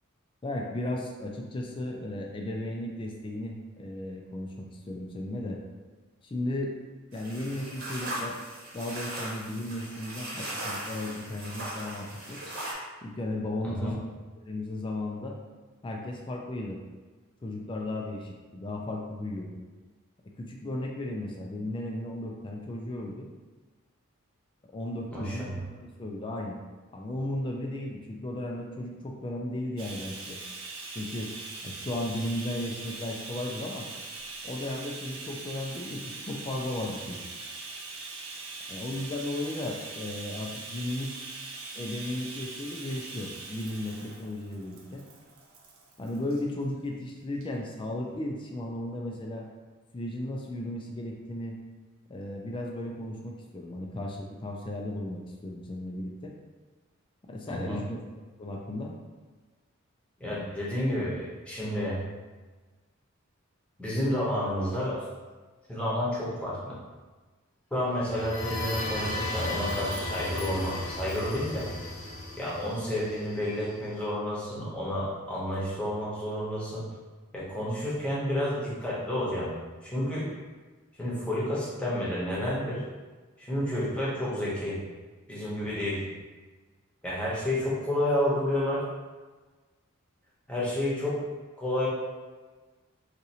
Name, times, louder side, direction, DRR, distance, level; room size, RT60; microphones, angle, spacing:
voice 1, 0.4-5.6 6.2-6.8 7.1-8.4 8.7-12.4 13.0-14.0 14.4-15.4 15.8-16.8 17.4-19.6 20.4-23.3 24.7-26.6 26.9-30.4 30.9-31.3 31.6-33.9 34.4-37.3 38.7-41.1 41.7-45.0 46.0-49.5 49.9-51.6 52.1-56.3 57.3-58.0 58.4-59.0, left 1 dB, 25° left, 0 dB, 0.3 m, -35 dB
sound 1, 7.1-12.7, right 1 dB, 45° right, 1.0 m, -38 dB
voice 2, 13.6-13.9 25.1-25.6 57.5-57.9 60.2-62.0 63.8-65.1 65.7-66.8 67.7-71.7 72.4-76.9 77.3-79.5 79.8-80.3 81.0-82.8 83.4-84.8 85.3-86.0 87.0-88.9 90.5-91.2 91.6-91.9, left 1 dB, 5° left, -7 dB, 0.9 m, -30 dB
Bathtub (filling or washing), 29.8-46.4 47.3-47.5 47.8-47.9, right 3 dB, 70° right, 0.6 m, -42 dB
sound 2, 68.0-73.7, left 1 dB, 80° left, 0.7 m, -35 dB
2.7 x 2.5 x 4.1 m, 1.3 s
head